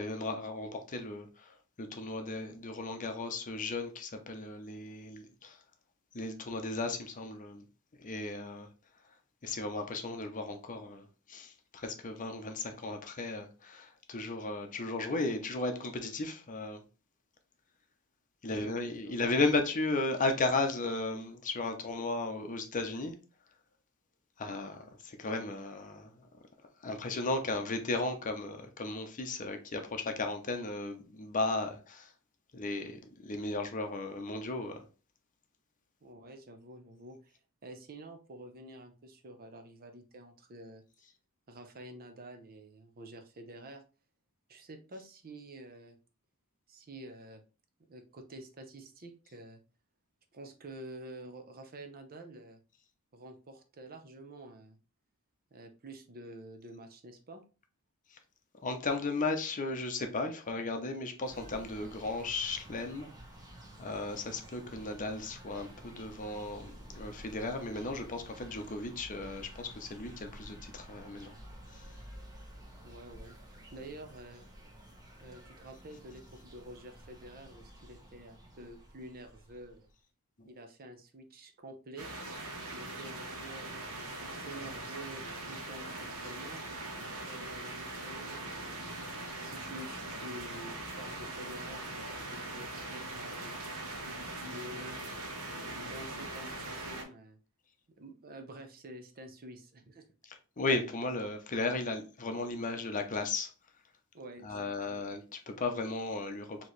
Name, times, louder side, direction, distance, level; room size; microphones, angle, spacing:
voice 1, 0.0-5.6 6.1-7.6 8.0-8.7 9.4-16.8 18.4-23.1 24.4-26.3 26.8-32.1 32.5-34.9 58.1-58.2 58.6-63.1 63.8-71.3 71.7-71.8 80.4-80.5 100.3-103.5 104.4-106.7, left 3 dB, 35° left, 0.6 m, -35 dB
voice 2, 18.5-19.2 36.0-40.8 41.5-43.8 44.5-46.0 46.7-47.4 47.9-49.6 50.3-52.6 53.1-54.8 55.5-57.4 72.8-74.4 75.2-79.9 80.4-82.1 82.7-86.6 87.2-89.0 89.4-93.6 94.0-95.0 95.5-97.4 98.0-100.1 104.1-105.1, right 1 dB, 40° right, 0.7 m, -49 dB
sound 1, 61.2-79.9, right 1 dB, 20° right, 1.0 m, -52 dB
sound 2, 82.0-97.0, right 2 dB, 70° right, 1.1 m, -41 dB
4.5 x 3.0 x 3.1 m
head